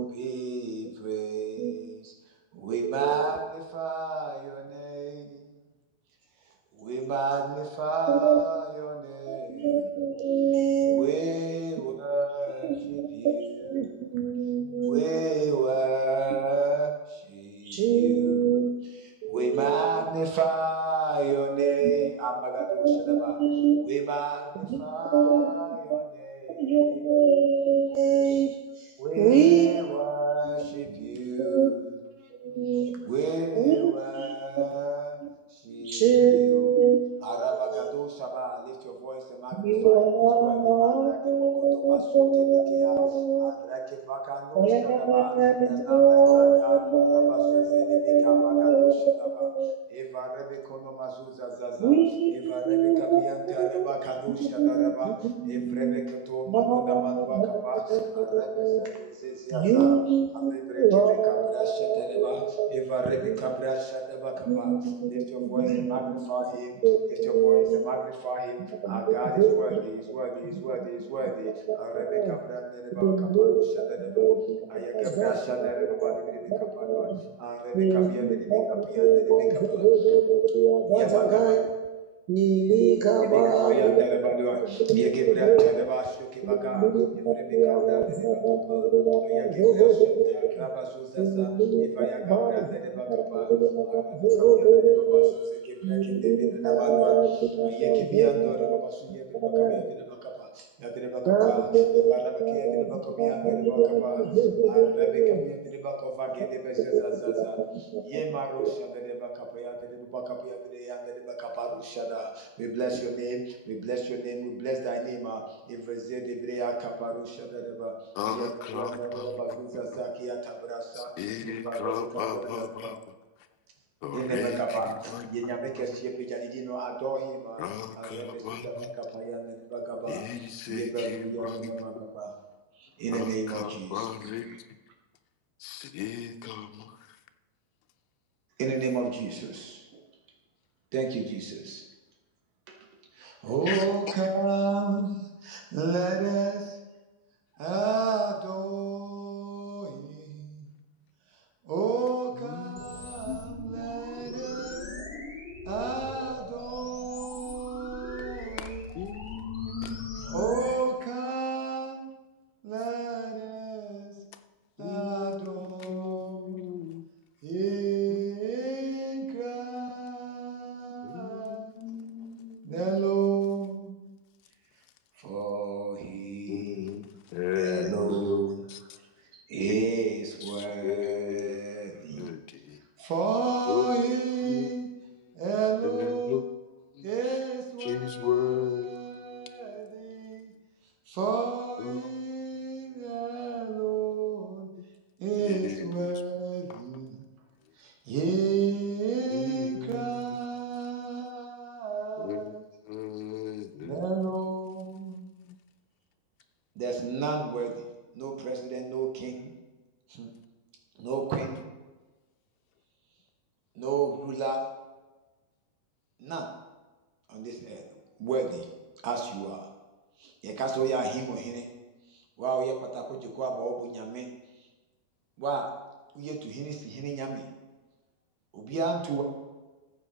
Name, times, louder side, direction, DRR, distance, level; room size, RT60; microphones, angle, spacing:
voice 1, 0.0-2.1 2.5-5.5 6.7-9.9 10.9-14.0 14.8-18.5 19.0-23.4 23.8-27.0 29.0-31.9 33.0-35.2 35.5-36.7 37.2-40.0 40.4-42.2 42.5-43.0 43.4-45.3 45.7-48.9 49.2-49.5 49.9-52.0 52.3-55.1 55.5-60.0 60.3-62.4 62.7-66.8 67.3-73.1 73.4-73.6 73.9-74.3 74.7-77.1 77.4-78.3 78.7-79.2 79.7-79.9 81.0-81.6 83.2-86.9 87.7-88.4 88.7-88.9 89.3-91.5 91.8-93.5 93.9-94.7 95.1-95.2 95.7-101.8 102.1-104.2 104.7-117.9 118.3-122.9 124.1-127.6 128.0-132.3 132.8-134.1 134.5-134.6 138.6-140.0 140.9-141.8 142.7-142.8 143.1-146.8 147.6-150.6 151.6-154.9 155.7-158.9 160.3-162.0 162.6-164.2 164.8-166.7 167.4-171.8 172.6-174.1 175.2-176.7 177.6-178.6 179.3-182.3 183.0-184.9 185.4-186.4 187.0-190.5 191.1-194.7 195.2-197.2 197.8-202.7 203.8-205.3 206.8-207.9 208.1-209.5 210.1-210.3 211.0-211.7 213.8-214.6 216.2-216.5 217.3-218.6 219.0-219.7 220.2-221.7 222.1-224.3 225.4-225.7 226.2-227.5 228.5-229.2, right 5 dB, 70° right, 2 dB, 2.6 m, -32 dB
voice 2, 2.8-3.4 8.1-8.4 9.3-11.1 12.6-15.0 17.7-18.7 19.2-20.0 21.8-21.9 22.8-23.9 24.7-24.8 25.1-26.0 26.5-28.9 29.2-29.8 31.0-31.7 32.3-33.0 33.6-34.7 35.8-37.0 37.7-37.9 39.5-43.5 44.6-49.8 51.8-53.2 53.6-53.9 54.4-56.0 56.5-57.5 57.9-58.9 59.5-62.7 63.2-63.4 64.5-66.3 66.8-67.8 68.8-69.8 71.5-72.4 72.9-76.1 76.5-77.2 77.7-81.7 82.3-84.1 84.8-85.9 86.4-90.5 91.2-92.7 93.1-95.3 95.8-98.8 99.3-99.8 101.3-102.1 102.4-102.9 103.2-105.4 106.9-107.0 107.4-107.5 107.9-108.2 108.6-108.8, right 10 dB, 85° right, 4 dB, 2.0 m, -23 dB
voice 3, 118.2-119.4 120.9-123.0 124.0-126.0 127.6-128.9 130.1-131.9 133.1-134.6 135.6-137.2 143.7-143.9 152.3-152.9 153.3-153.6 153.9-154.0 155.8-155.9 158.6-160.6 164.2-164.3 164.8-167.1 168.1-168.3 168.8-169.0 171.0-172.8 176.5-178.8 179.5-179.8 180.4-181.7 182.0-182.8 183.7-184.8 185.2-185.4 185.8-187.1 187.8-190.0 191.8-192.1 195.4-196.2 196.7-196.8 199.3-200.4 202.2-202.6 202.8-204.1 205.5-205.6 228.7-228.9, left 11 dB, 80° left, 8 dB, 2.5 m, -36 dB
sound 1, 152.8-160.7, left 2 dB, 35° left, 2.5 m, -41 dB
13.5 x 8.5 x 4.0 m, 1.2 s
omnidirectional pair, 4.5 m